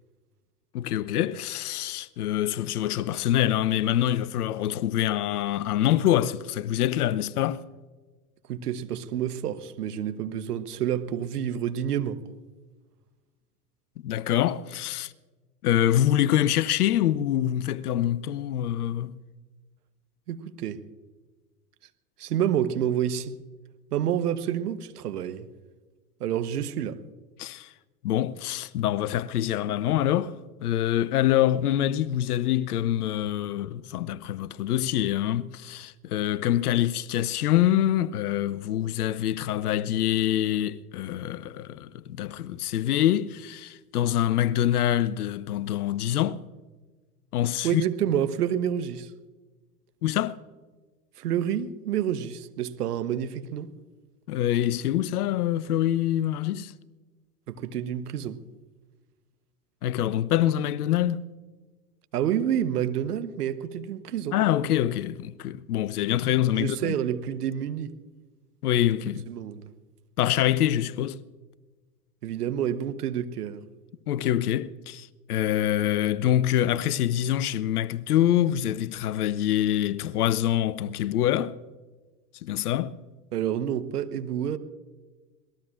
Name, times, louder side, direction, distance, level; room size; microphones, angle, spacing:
voice 1, 0.7-7.6 14.0-15.1 15.6-19.2 27.4-27.7 28.0-30.3 30.6-46.4 47.3-47.8 50.0-50.4 54.3-56.7 59.8-61.3 64.3-66.9 68.6-69.2 70.2-71.2 74.1-81.6 82.4-82.9, left 12 dB, 70° left, 0.8 m, -25 dB
voice 2, 8.5-12.2 20.3-20.8 22.2-23.4 23.9-25.5 26.2-27.0 47.6-49.1 51.2-53.7 57.5-58.4 62.1-64.4 66.5-67.9 69.3-69.7 72.2-73.6 83.3-84.6, right 10 dB, 75° right, 1.1 m, -28 dB
26.0 x 19.0 x 2.5 m
hypercardioid pair, 90°, 46 cm